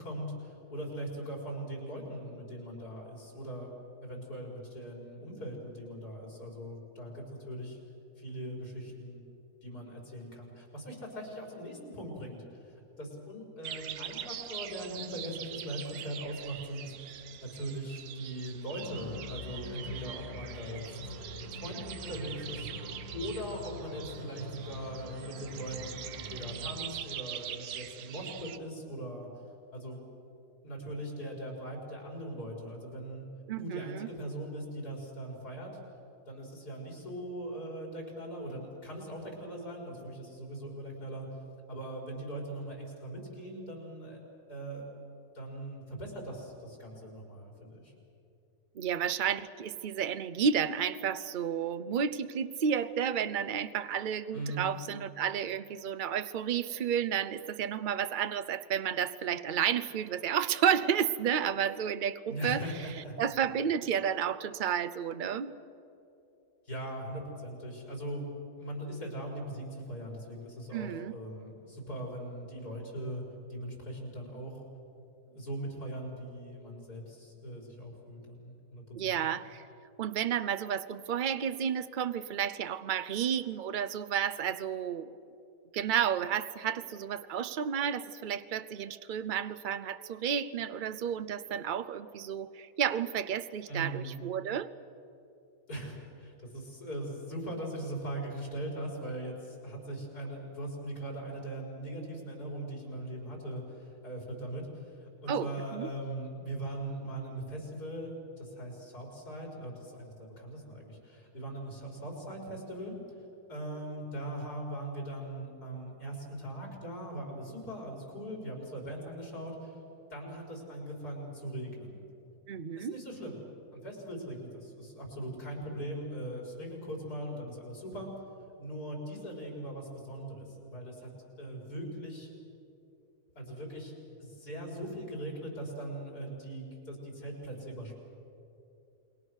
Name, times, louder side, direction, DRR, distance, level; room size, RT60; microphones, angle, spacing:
voice 1, 0.0-3.7 4.0-7.8 8.2-9.2 9.6-17.0 17.4-21.1 21.5-22.7 23.1-29.3 29.7-30.0 30.6-33.2 33.6-35.7 36.3-41.3 41.7-44.2 44.5-44.9 45.3-47.9 54.3-54.6 62.3-63.3 66.7-68.2 68.6-73.2 73.5-74.5 75.2-79.1 93.7-94.1 95.7-104.7 105.0-112.9 113.5-119.8 120.1-122.0 122.8-123.4 123.7-128.1 128.6-131.1 131.4-132.3 133.4-133.9 134.2-137.9, right 1 dB, 85° left, -1 dB, 5.6 m, -40 dB
sound 1, 13.6-28.6, right 10 dB, 80° right, 1.3 m, -44 dB
sound 2, 18.8-27.0, left 1 dB, 30° left, 5.2 m, -44 dB
voice 2, 33.5-34.1 48.8-62.6 63.2-65.5 70.7-71.1 78.9-79.6 80.0-85.1 85.7-94.7 105.3-105.9 122.5-123.0, right 8 dB, 50° right, 13 dB, 0.6 m, -31 dB
29.0 x 21.5 x 6.4 m, 2.8 s
omnidirectional pair, 1.6 m